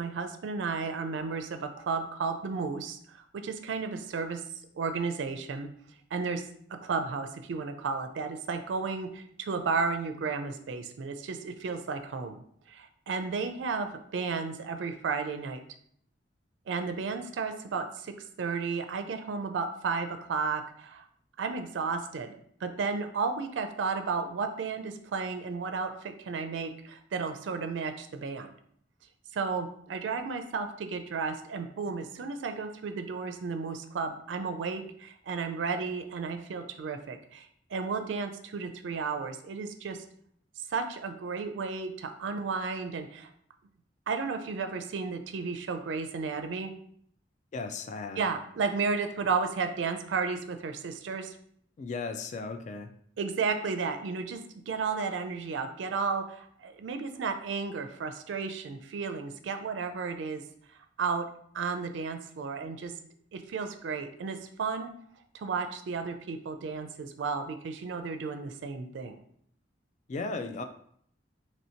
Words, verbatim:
My husband and I are members of a club called the Moose, which is kind of a service organization. And there's a clubhouse, if you want to call it that. It's like going to a bar in your grandma's basement. It's just, it feels like home. And they have bands every Friday night. And the band starts about six thirty. I get home about five o'clock. I'm exhausted. But then all week I've thought about what band is playing and what outfit can I make that'll sort of match the band. So I drag myself to get dressed, and boom, as soon as I go through the doors in the Moose Club, I'm awake and I'm ready and I feel terrific. And we'll dance two to three hours. It is just such a great way to unwind. And I don't know if you've ever seen the T V show Grey's Anatomy. Yes, I have. Yeah, like Meredith would always have dance parties with her sisters. Yes, okay. Exactly that. You know, just get all that energy out. Get all, maybe it's not anger, frustration, feelings. Get whatever it is out on the dance floor, and just, it feels great. And it's fun to watch the other people dance as well, because you know they're doing the same thing. Yeah, uh,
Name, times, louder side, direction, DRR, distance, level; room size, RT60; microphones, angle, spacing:
voice 1, 0.0-4.4 4.8-5.7 6.1-6.4 6.7-12.4 12.7-15.6 16.7-21.0 21.4-28.5 29.3-40.0 40.6-43.3 44.1-46.7 48.2-51.4 53.2-60.4 61.0-61.3 61.5-62.9 63.3-64.9 65.3-69.2, right 5 dB, 85° right, 8 dB, 0.4 m, -33 dB
voice 2, 47.5-48.3 51.8-52.9 70.1-70.6, left 3 dB, 40° left, 7 dB, 0.3 m, -36 dB
3.0 x 2.7 x 4.3 m, 0.65 s
head